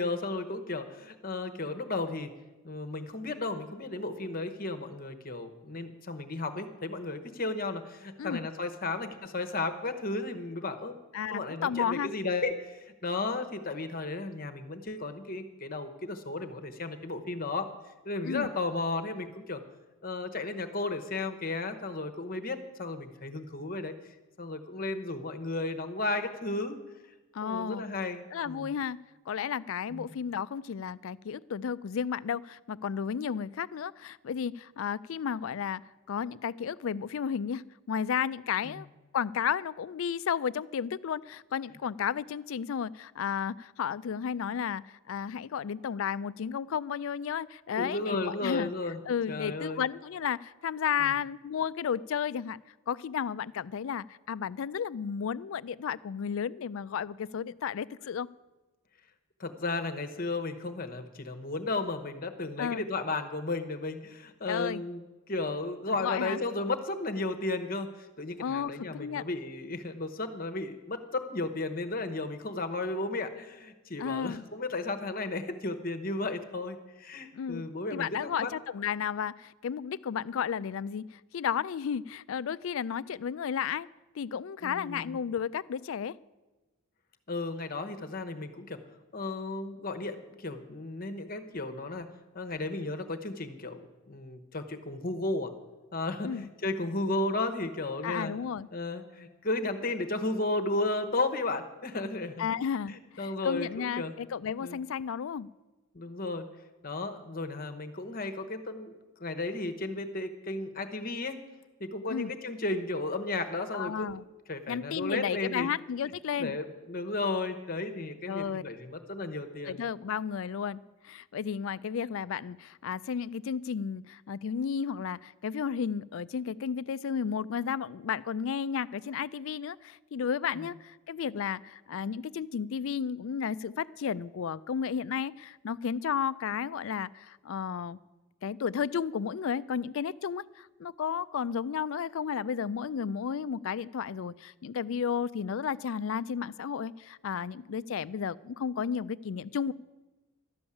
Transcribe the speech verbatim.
Kiểu, xong rồi cũng, kiểu, ờ, kiểu, lúc đầu thì, ờ, mình không biết đâu, mình không biết đến bộ phim đấy khi mà mọi người, kiểu, nên xong mình đi học ấy, thấy mọi người cứ trêu nhau nà "Thằng này Ừm. là sói xám, thằng kia là sói xám" các thứ thì mình mới bảo: "Ơ, À, sao bọn này cũng nói tò chuyện mò về cái ha. gì đấy?" Đó, thì tại vì thời đấy là nhà mình vẫn chưa có những cái cái đầu kỹ thuật số để mà có thể xem được cái bộ phim đó, nên là mình rất là Ừm. tò mò, thế là mình cũng, kiểu, ờ, chạy lên nhà cô để xem ké, xong rồi cũng mới biết, xong rồi mình thấy hứng thú với đấy, xong rồi cũng lên rủ mọi người đóng vai các thứ, Ồ, ờ, rất là hay. rất là vui Ừm. ha. Có lẽ là cái bộ Ừm. phim đó không chỉ là cái ký ức tuổi thơ của riêng bạn đâu, mà còn đối với nhiều người khác nữa. Vậy thì, ờ, khi mà, gọi là, có những cái ký ức về bộ phim hoạt hình đi ha, ngoài ra những cái Ừm. quảng cáo ấy nó cũng đi sâu vào trong tiềm thức luôn. Có những cái quảng cáo về chương trình xong rồi, à, họ thường hay nói là, à, hãy gọi đến tổng đài một chín không không bao nhiêu, bao nhiêu ấy, Đúng đấy, để, rồi, gọi đúng rồi, là đúng rồi. ừ, để Trời tư ơi! vấn cũng như là tham gia Ừm. mua cái đồ chơi chẳng hạn. Có khi nào mà bạn cảm thấy là, à, bản thân rất là muốn mượn điện thoại của người lớn để mà gọi vào cái số điện thoại đấy thực sự không? Thật ra nà ngày xưa mình không phải là chỉ là muốn đâu, mà mình đã từng lấy cái Ờ. điện thoại bàn của mình để mình, Trời ờ, ơi! kiểu, gọi vào Gọi đấy hả? xong rồi mất rất là nhiều tiền cơ. Tự nhiên cái tháng Ờ, đấy nhà công mình nó nhận. bị đột xuất, nó bị mất rất nhiều tiền nên rất là nhiều, mình không dám nói với bố mẹ, chỉ bảo là À. "Không biết tại sao tháng này nại hết nhiều tiền như vậy" thôi. Ừm, Ừ, bố mẹ thì mình bạn cứ đã thắc gọi mắc. cho tổng đài nào và cái mục đích của bạn gọi là để làm gì? Khi đó thì, ờ, đôi khi là nói chuyện với người lạ ấy, thì cũng khá là ngại Ừm. ngùng đối với các đứa trẻ ấy. Ừ, ngày đó thì thật ra thì mình cũng, kiểu, ờ, gọi điện, kiểu, nên những cái, kiểu, nó nà ơ, ngày đấy mình nhớ là có chương trình, kiểu, ừm, trò chuyện cùng Hugo à? Ờ, Ừm. chơi cùng Hugo đó thì, kiểu, À, nên à, là, đúng rồi. ờ, cứ nhắn tin để cho Hugo đua top ấy bạn. À, Xong công rồi nhận cũng, nha, kiểu cái cậu bé màu xanh ừm. xanh đó, đúng không? Đúng rồi. Đó, rồi nà mình cũng hay có cái tân ngày đấy thì trên VT kênh I-Ti-Vi ấy, thì cũng có những Ừm. cái chương trình, kiểu, âm nhạc đó, xong rồi À, cũng phải phải nhắn nà tin để donate đẩy cái lên bài thì hát mình yêu thích lên. để đúng rồi, đấy, thì cái việc như Rồi. vậy thì mất rất là nhiều Tuổi tiền. thơ của bao người luôn. Vậy thì ngoài cái việc là bạn, à, xem những cái chương trình, ờ, thiếu nhi hoặc là cái phim hoạt hình ở trên cái kênh VTC11, ngoài ra bọn bạn còn nghe nhạc ở trên I-Ti-Vi nữa, thì đối với bạn nhá, Ừm. cái việc là, à, những cái chương trình ti vi cũng như là sự phát triển của công nghệ hiện nay ấy, nó khiến cho cái, gọi là, ờ, cái tuổi thơ chung của mỗi người ấy, có những cái nét chung ấy, nó có còn giống nhau nữa hay không? Hay là bây giờ mỗi người mỗi một cái điện thoại rồi, những cái video thì nó rất là tràn lan trên mạng xã hội ấy, à, những đứa trẻ bây giờ cũng không có nhiều cái kỷ niệm chung?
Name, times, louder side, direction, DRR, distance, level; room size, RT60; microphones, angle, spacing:
voice 1, 0.0-2.3 2.6-10.9 11.3-17.7 18.0-19.6 20.0-23.9 24.4-26.8 27.4-28.7 29.9-30.1 38.6-38.8 47.7-49.0 49.3-49.8 51.0-51.1 59.4-78.5 84.6-85.2 87.3-88.8 89.1-92.1 92.3-95.5 95.9-98.3 98.7-102.5 102.9-104.1 104.6-104.8 105.9-106.5 106.8-108.9 109.2-111.4 111.8-114.2 114.5-115.7 116.3-119.8 130.5-130.7, left 2 dB, 40° left, 8 dB, 1.0 m, -34 dB
voice 2, 11.1-12.1 18.2-18.5 27.3-27.9 28.3-29.0 29.3-35.8 36.1-38.9 39.1-48.7 49.1-52.6 52.9-58.3 62.6-62.8 64.5-64.8 65.9-66.4 68.4-69.3 74.0-74.4 77.3-77.6 77.9-83.9 84.2-86.1 96.2-96.5 98.0-98.7 102.4-105.5 112.1-112.3 113.7-114.2 114.7-116.5 118.3-118.6 119.7-138.0 138.4-149.7, left 7 dB, 65° left, 20 dB, 0.3 m, -33 dB
12.5 x 7.1 x 9.7 m, 1.2 s
head